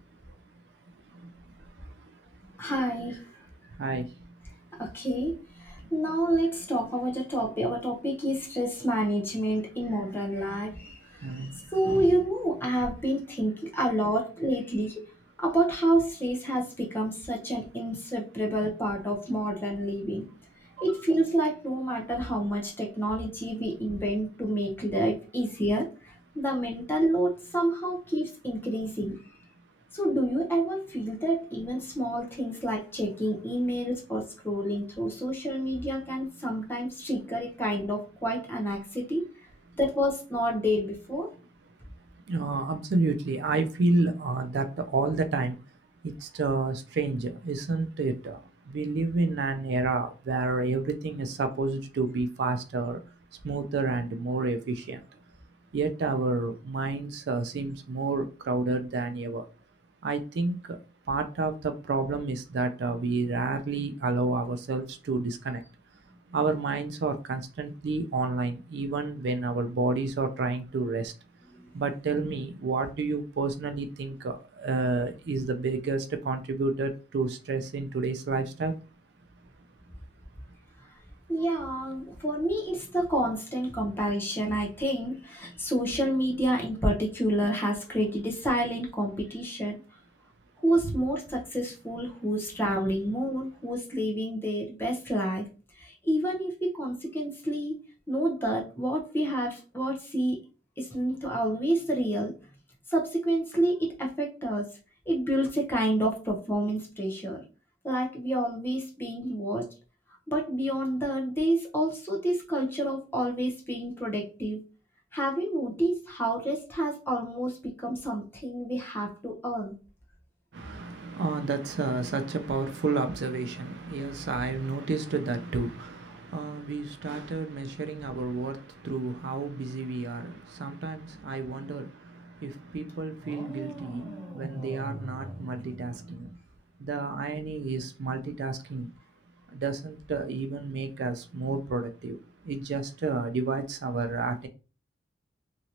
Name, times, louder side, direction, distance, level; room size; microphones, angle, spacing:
voice 1, 2.6-3.4 4.8-15.0 15.4-20.3 20.8-29.2 29.9-39.2 39.7-41.3 81.3-89.7 90.6-95.4 95.8-97.8 98.1-100.4 100.8-102.3 102.9-104.7 105.1-107.4 107.8-109.7 110.3-114.6 115.1-119.7, right 1 dB, 10° left, 0.8 m, -29 dB
voice 2, 3.8-4.3 5.8-5.9 10.5-10.6 11.2-11.6 42.3-45.6 46.0-53.0 53.4-55.0 55.7-59.5 60.0-60.8 61.1-65.6 66.3-71.1 71.7-78.7 120.5-136.4 136.8-138.9 139.5-142.2 142.4-144.5, right 3 dB, 65° right, 0.4 m, -30 dB
sound 1, 133.2-136.3, right 1 dB, 5° right, 1.8 m, -41 dB
3.0 x 2.6 x 2.8 m
head